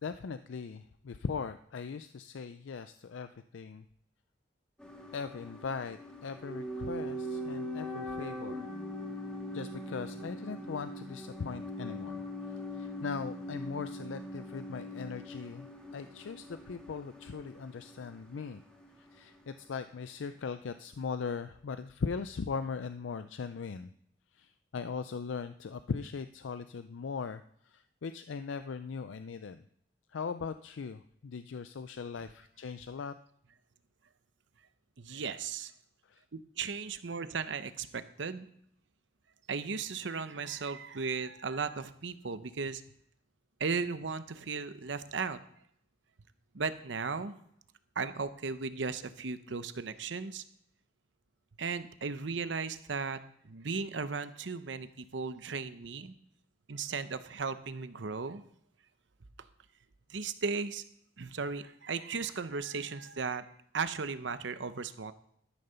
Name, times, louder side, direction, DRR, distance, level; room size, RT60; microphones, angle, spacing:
voice 1, 0.0-3.9 5.1-8.7 9.5-12.2 12.5-15.7 15.9-18.6 19.0-23.9 24.3-29.6 30.1-33.1 36.1-36.2, left 5 dB, 80° left, 11 dB, 0.4 m, -39 dB
sound 1, 4.8-18.9 19.1-19.2, equal, 5° left, 1.6 m, -41 dB
voice 2, 35.0-35.7 36.3-38.5 39.5-42.8 43.6-45.4 46.5-47.3 48.0-50.4 51.6-53.2 53.4-56.1 56.7-58.4 60.1-60.8 61.2-63.5 63.7-65.1, right 5 dB, 75° right, 12 dB, 0.7 m, -36 dB
12.5 x 6.7 x 5.6 m, 0.70 s
head